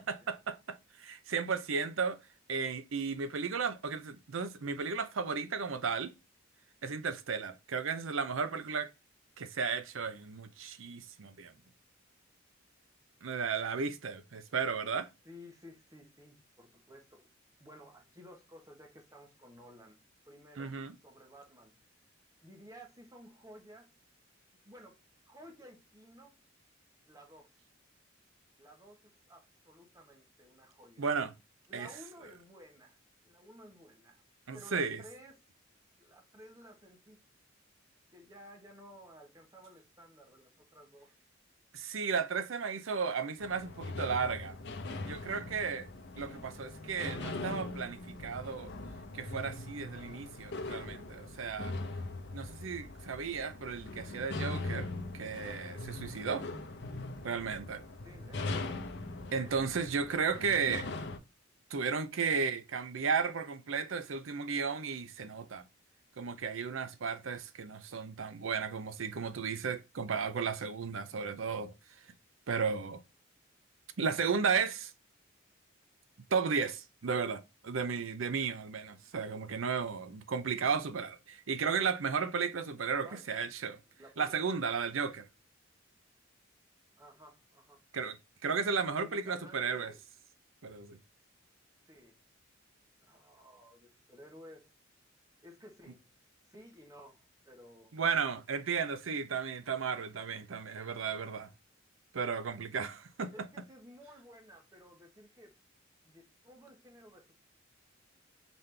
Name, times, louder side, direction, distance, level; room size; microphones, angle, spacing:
voice 1, 0.0-2.2 2.5-6.1 6.8-8.9 9.4-11.5 13.2-15.1 20.6-20.9 31.0-31.3 31.7-31.9 34.5-35.0 41.7-44.5 45.0-45.9 46.2-48.7 49.1-51.7 52.3-56.5 57.2-57.8 59.3-60.9 61.7-65.6 66.2-71.7 72.5-73.0 74.0-74.9 76.3-83.8 84.2-85.3 87.9-88.2 88.4-89.9 90.6-91.0 97.9-101.5 102.1-103.3, right 5 dB, 75° right, 0.6 m, -34 dB
voice 2, 15.2-17.3 17.6-20.0 20.2-21.8 22.4-23.9 24.6-25.0 25.3-26.3 27.1-27.5 28.6-31.0 31.7-33.0 33.2-34.2 34.5-35.4 36.0-37.2 38.1-41.1 58.0-58.7 59.0-59.2 83.0-83.2 83.8-84.3 87.0-87.8 89.0-90.0 91.8-92.2 93.0-94.7 95.4-96.1 96.5-98.0 103.3-105.5 106.0-107.4, equal, 20° right, 1.2 m, -55 dB
sound 1, 43.4-61.2, left 2 dB, 60° left, 0.8 m, -41 dB
4.0 x 3.7 x 3.3 m
head